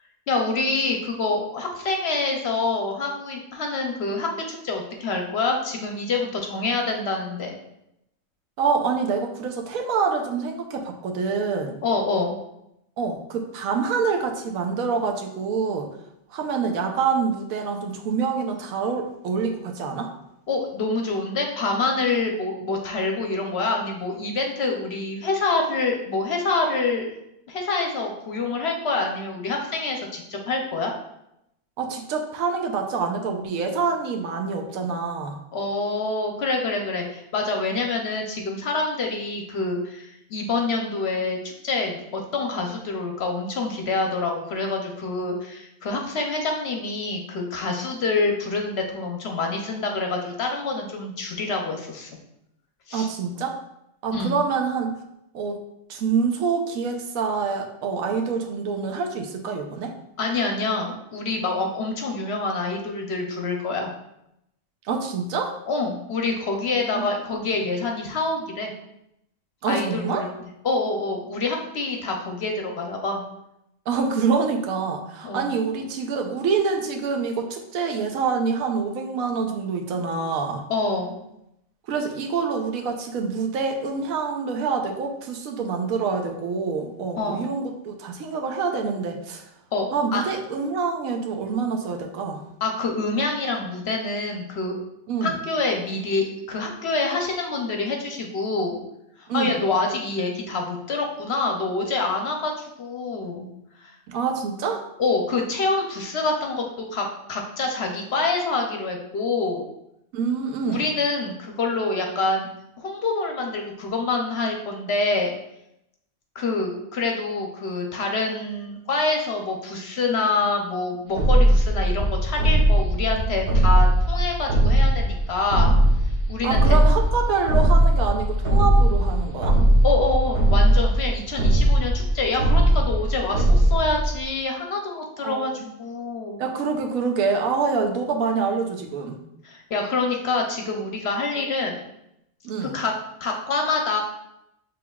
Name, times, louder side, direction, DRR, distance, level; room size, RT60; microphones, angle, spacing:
voice 1, 0.3-7.5 11.8-12.4 20.5-27.1 27.5-30.9 35.5-52.1 52.9-53.1 54.1-54.3 60.2-63.9 65.7-68.7 69.7-70.4 70.6-73.3 75.2-75.5 80.7-81.2 87.2-87.5 89.7-90.2 92.6-94.7 95.2-98.8 99.2-103.5 103.8-103.9 105.0-109.7 110.7-112.5 112.8-115.3 116.4-125.8 126.3-126.7 129.8-136.5 139.4-141.8 142.6-142.9 143.2-144.0, left 3 dB, 60° left, 2 dB, 0.8 m, -26 dB
voice 2, 8.6-11.8 13.0-15.9 16.3-20.1 31.8-35.4 52.9-53.6 54.0-55.0 55.3-55.6 55.9-59.9 64.8-65.5 66.9-67.0 67.3-67.4 69.6-70.3 73.9-80.6 81.9-89.4 89.9-92.5 95.1-95.4 99.3-99.6 104.1-104.8 110.1-110.8 126.4-129.6 135.2-135.6 136.4-139.2 142.4-142.8, right 5 dB, 90° right, 4 dB, 1.1 m, -26 dB
sound 1, 121.2-134.3, right 1 dB, 50° right, 1.0 m, -19 dB
6.3 x 3.4 x 2.3 m, 0.82 s
omnidirectional pair, 1.4 m